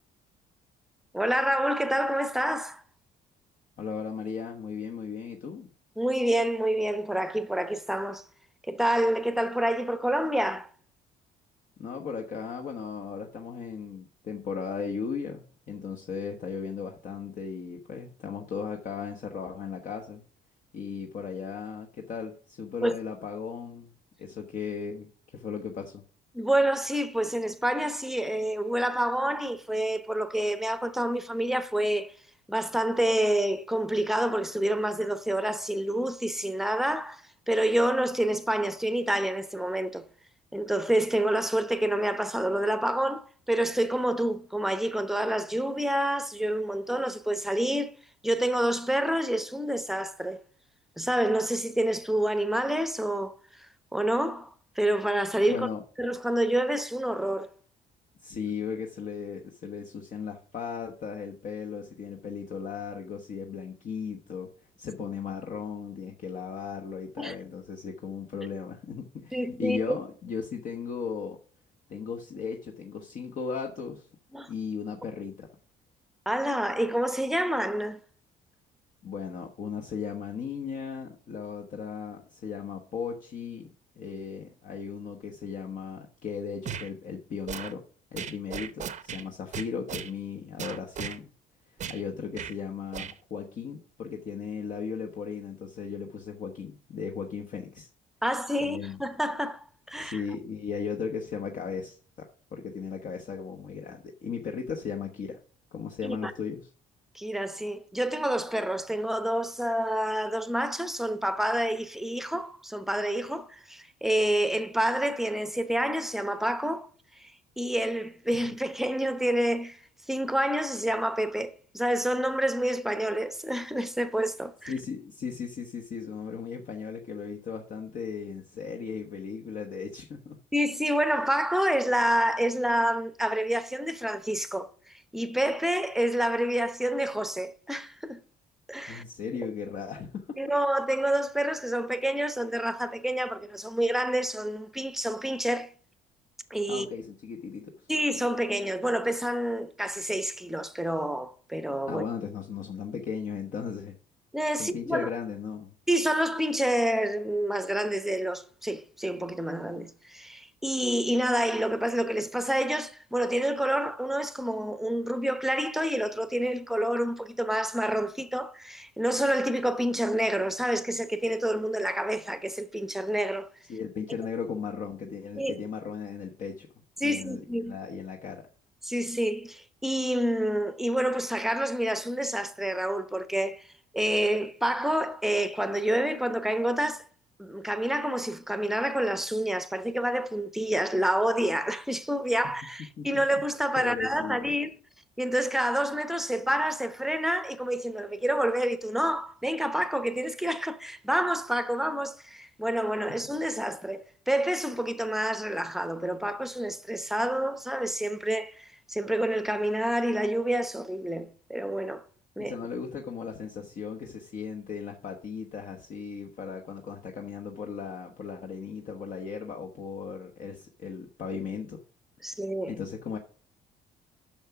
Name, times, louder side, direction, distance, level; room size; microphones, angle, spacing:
voice 1, 1.1-2.8 6.0-8.2 8.7-10.7 22.8-23.0 26.3-32.1 32.5-40.0 40.5-47.9 48.2-50.4 51.0-55.7 56.0-57.5 67.2-67.4 69.3-70.0 74.3-74.5 76.3-78.0 98.2-100.2 106.0-106.3 107.1-116.9 117.2-117.3 117.6-119.8 120.1-124.7 130.5-138.2 138.7-139.0 140.4-145.7 146.5-146.9 147.9-152.0 154.3-155.1 155.9-173.5 175.4-175.6 177.0-177.8 178.8-183.6 183.9-187.0 187.4-194.8 195.2-212.0 212.4-212.5 222.2-222.7, right 1 dB, ahead, 0.8 m, -28 dB
voice 2, 3.8-5.7 11.8-20.2 20.7-23.9 24.2-26.0 55.5-55.8 58.2-64.5 64.8-71.4 71.9-74.1 74.5-75.5 79.0-83.7 84.0-87.8 88.1-91.3 91.9-97.9 98.6-99.0 100.0-105.4 105.7-106.7 124.7-130.4 138.9-140.4 146.7-147.9 151.9-154.0 154.6-155.8 173.7-176.7 177.0-177.4 177.7-178.4 193.0-193.2 193.8-194.5 212.4-221.8 222.3-222.4 222.7-223.2, left 6 dB, 50° left, 1.1 m, -36 dB
sound 1, 86.6-86.9 87.5-87.7 88.2-89.2 89.5-90.1 90.6-91.2 91.8-92.0 92.3-92.5 92.9-93.1, right 8 dB, 45° right, 0.8 m, -36 dB
8.8 x 5.9 x 5.7 m
cardioid pair, 110°, 17 cm